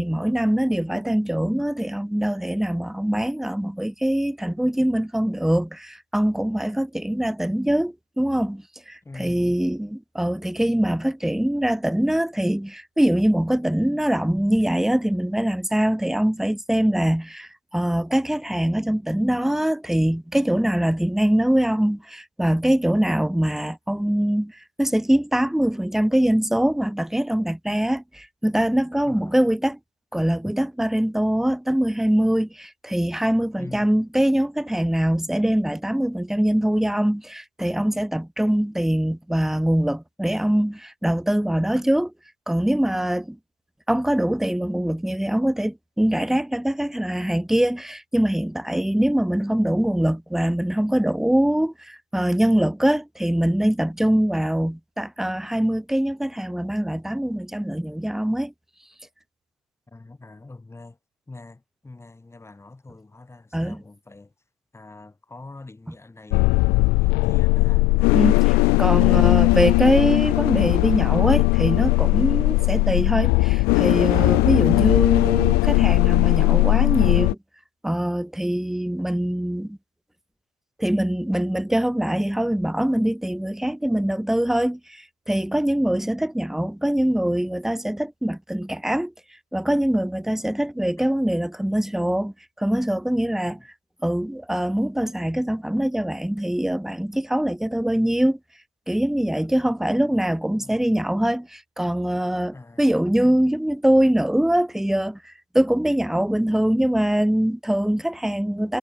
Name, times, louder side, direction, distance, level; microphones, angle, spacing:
voice 1, 0.0-29.8 30.1-42.1 42.5-43.4 43.9-58.5 63.5-63.8 68.1-68.3 68.8-77.4 77.8-79.8 80.8-89.1 89.5-93.6 94.0-98.4 98.9-108.8, right 1 dB, ahead, 0.9 m, -23 dB
voice 2, 9.0-9.6 29.0-29.4 33.6-33.9 59.9-61.0 61.3-64.3 64.7-67.9 68.3-70.1 85.7-86.0 90.2-90.7 93.4-93.6 99.5-100.2 100.6-100.8 102.5-103.0, left 2 dB, 15° left, 4.9 m, -44 dB
sound 1, 66.3-77.3, left 24 dB, 60° left, 0.6 m, -18 dB
hypercardioid pair, 70°, 19 cm